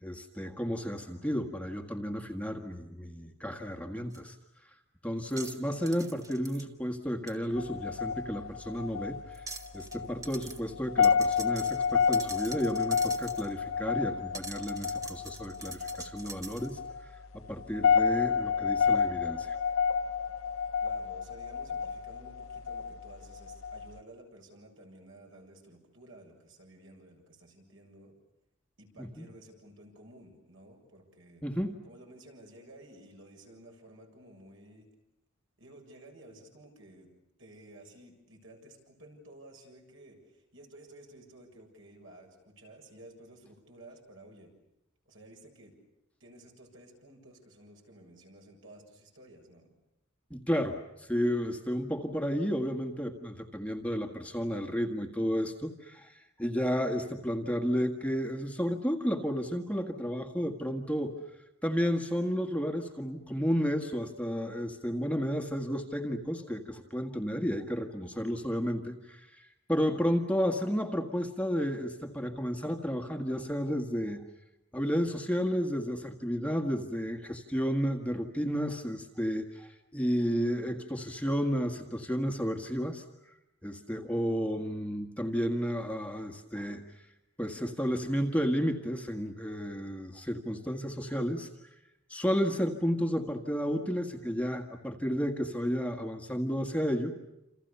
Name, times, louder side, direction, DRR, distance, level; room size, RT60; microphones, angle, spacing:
voice 1, 0.0-4.4 5.0-9.4 9.7-16.8 17.3-19.6 29.0-29.3 31.4-31.8 50.3-50.8 51.1-61.1 61.6-74.2 74.7-83.0 83.6-86.8 87.4-91.5 92.1-97.1, equal, 5° left, 4 dB, 1.7 m, -32 dB
sound 1, 4.1-4.2 5.3-6.6 7.3-7.4 9.3-10.0 10.2-10.6 11.0-13.5 14.3-16.7, right 3 dB, 15° right, 1.8 m, -44 dB
approaching ceres, 7.6-24.0, left 6 dB, 80° left, 1.6 m, -30 dB
voice 2, 20.8-28.1 28.8-31.4 31.8-34.9 35.6-37.1 37.4-44.5 45.1-45.8 46.2-49.7 84.6-84.8, right 1 dB, 65° right, 2 dB, 7.2 m, -53 dB
28.5 x 28.0 x 6.9 m, 0.90 s
head